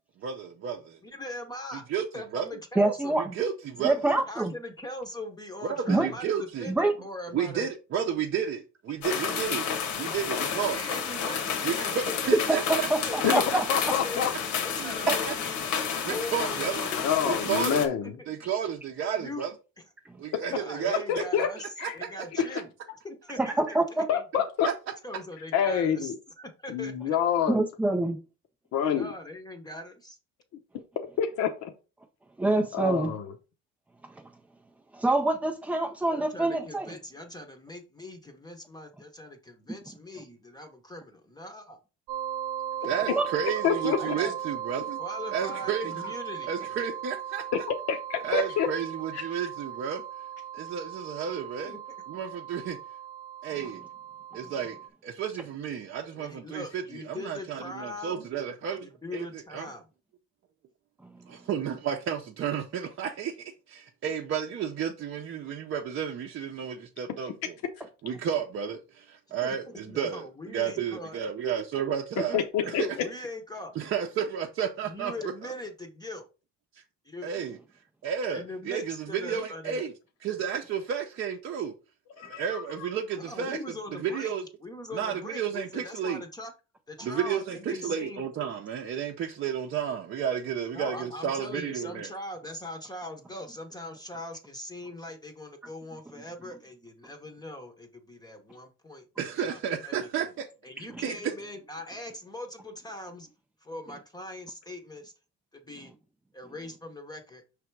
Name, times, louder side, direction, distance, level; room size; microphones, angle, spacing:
voice 1, 0.2-1.0 1.9-2.0 2.3-2.5 3.3-3.9 5.6-6.7 7.3-9.7 9.9-10.8 11.6-12.9 13.2-13.6 14.8-15.3 16.0-16.7 17.2-17.8 18.3-19.5 20.2-21.4 21.8-22.1 24.6-24.7 42.8-45.0 45.3-45.9 46.5-47.4 48.2-50.0 50.5-51.7 52.1-52.8 53.4-53.8 54.3-54.8 55.0-56.6 57.1-59.3 59.5-59.7 61.3-67.5 68.0-72.4 72.7-73.0 73.8-75.1 77.2-77.6 78.0-79.9 80.2-81.7 82.2-83.6 84.0-84.4 84.9-86.2 87.0-92.1 99.2-100.5 101.0-101.2, right 8 dB, 45° right, 0.6 m, -32 dB
voice 2, 1.0-1.8 2.1-3.2 4.3-7.7 10.7-12.4 13.1-13.2 13.8-15.6 16.1-17.5 18.0-18.1 19.2-19.8 20.5-22.7 23.0-24.2 25.0-27.2 28.9-30.2 36.1-41.8 44.0-44.3 45.0-46.6 51.6-51.8 56.1-58.3 58.8-59.9 69.4-71.2 72.2-73.7 74.8-76.2 77.0-77.3 78.3-79.8 83.1-84.3 84.6-86.5 86.9-88.2 90.7-100.3 100.6-103.3 103.6-105.1 105.5-105.9 106.3-107.4, left 1 dB, 15° left, 0.8 m, -41 dB
voice 3, 2.8-3.3 3.8-4.5 5.9-6.1 6.7-6.9 12.5-13.6 20.1-20.2 23.4-24.1 27.5-28.2 32.4-33.1 34.0-34.2 34.9-36.9 43.1-43.3 53.6-53.7 61.0-61.1 100.9-101.0, right 2 dB, 5° right, 0.3 m, -26 dB
sound 1, 9.0-17.9, left 7 dB, 70° left, 1.3 m, -30 dB
voice 4, 13.7-14.3 17.0-18.1 20.9-21.5 21.8-21.9 22.3-22.6 24.1-24.7 25.5-26.1 26.7-27.6 28.7-29.1 31.2-31.7 32.7-33.3 43.6-44.1 47.7-48.7 49.1-49.2 72.3-72.8 82.2-82.6, left 8 dB, 55° left, 0.8 m, -27 dB
sound 2, 42.1-54.9, right 10 dB, 80° right, 0.7 m, -37 dB
6.1 x 3.4 x 4.5 m
cardioid pair, 155°, 30 cm